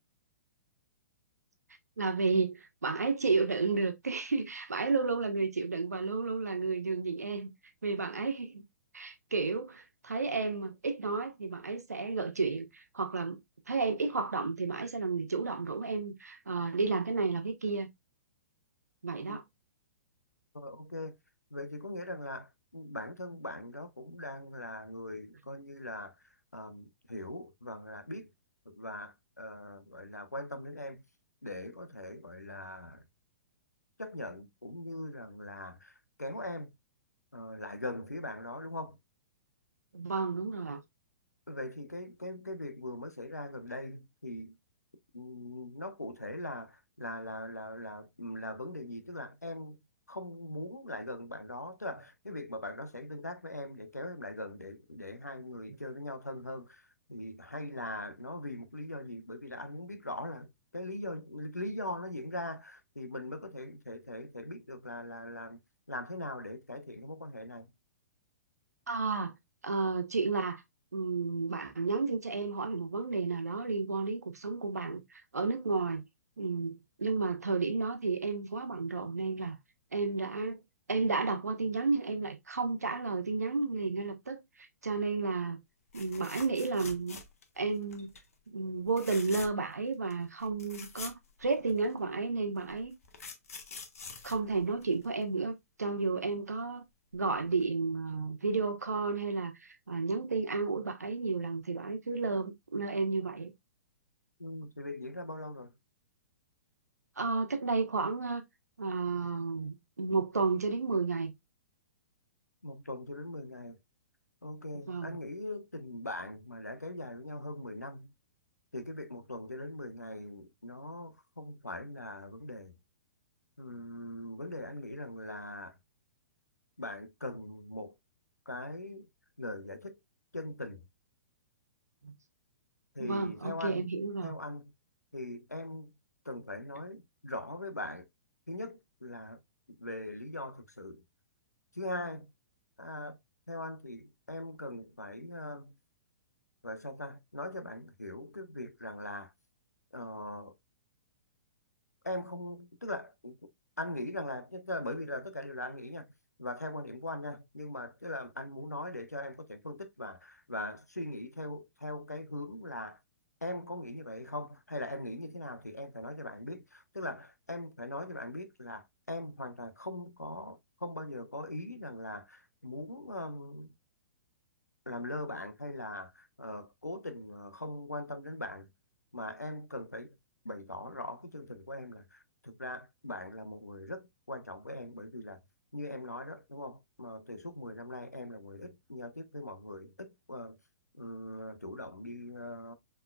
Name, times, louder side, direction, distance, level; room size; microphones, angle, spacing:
voice 1, 2.0-7.5 7.8-8.6 8.9-13.4 13.7-17.9 19.0-19.4 39.9-40.8 68.9-69.3 69.6-70.6 70.9-76.0 76.4-79.6 79.9-80.6 80.9-85.6 85.9-87.2 87.6-88.1 88.5-92.9 94.2-96.8 97.1-103.5 107.2-108.4 108.8-111.3 114.9-115.2 132.0-132.1 133.0-134.4, right 4 dB, 75° right, 0.9 m, -32 dB
voice 2, 20.5-21.2 21.5-28.3 28.6-31.0 31.4-33.0 34.0-36.8 37.3-39.0 41.5-44.6 45.1-49.8 50.1-65.6 65.9-67.7 104.4-105.8 112.6-113.8 114.4-118.1 118.7-122.8 123.6-125.8 126.8-128.0 128.5-129.1 129.4-130.0 130.3-130.9 132.9-133.9 134.2-134.7 135.1-135.9 136.2-138.1 138.5-139.4 139.7-141.0 141.7-142.3 142.8-143.2 143.5-145.7 146.6-149.3 149.9-150.5 152.0-153.4 153.8-156.1 156.4-163.0 163.4-173.7 174.9-178.7 179.1-180.2 180.4-185.4 185.7-190.6 190.9-192.7, left 1 dB, 90° left, 0.7 m, -41 dB
sound 1, 85.9-87.6 87.9-88.2 88.9-89.7 90.1-90.2 90.4-91.9 92.7-95.2 97.1-97.3 97.6-97.7, left 5 dB, 60° left, 1.0 m, -46 dB
5.5 x 3.4 x 2.2 m
figure-of-eight pair, 115°, 9 cm